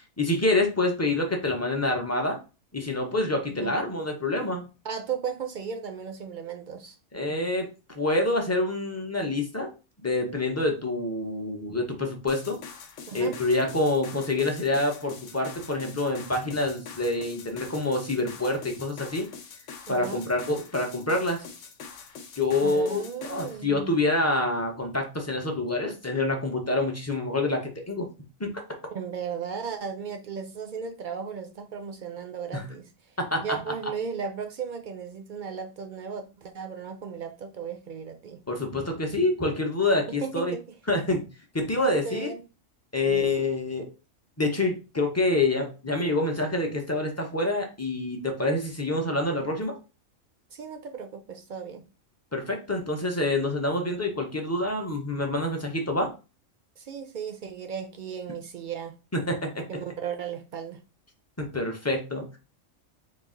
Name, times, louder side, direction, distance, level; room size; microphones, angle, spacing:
voice 1, 0.2-2.4 2.7-4.6 7.1-7.7 7.9-9.7 10.0-12.6 13.1-19.3 19.9-21.4 22.4-28.1 28.4-28.5 32.5-32.6 33.2-33.6 38.5-40.6 40.9-41.2 41.5-42.3 42.9-43.9 44.4-49.8 52.3-56.1 59.1-59.6 61.4-62.4, left 2 dB, 20° left, 0.4 m, -27 dB
voice 2, 4.8-6.9 13.1-13.4 19.9-20.2 22.6-24.0 28.9-32.9 33.4-38.4 40.1-40.6 41.9-42.4 43.0-43.3 50.5-51.9 56.8-58.9 59.7-60.8, right 6 dB, 65° right, 0.5 m, -35 dB
sound 1, 12.3-23.6, left 6 dB, 75° left, 1.0 m, -44 dB
4.0 x 2.3 x 3.7 m
omnidirectional pair, 1.3 m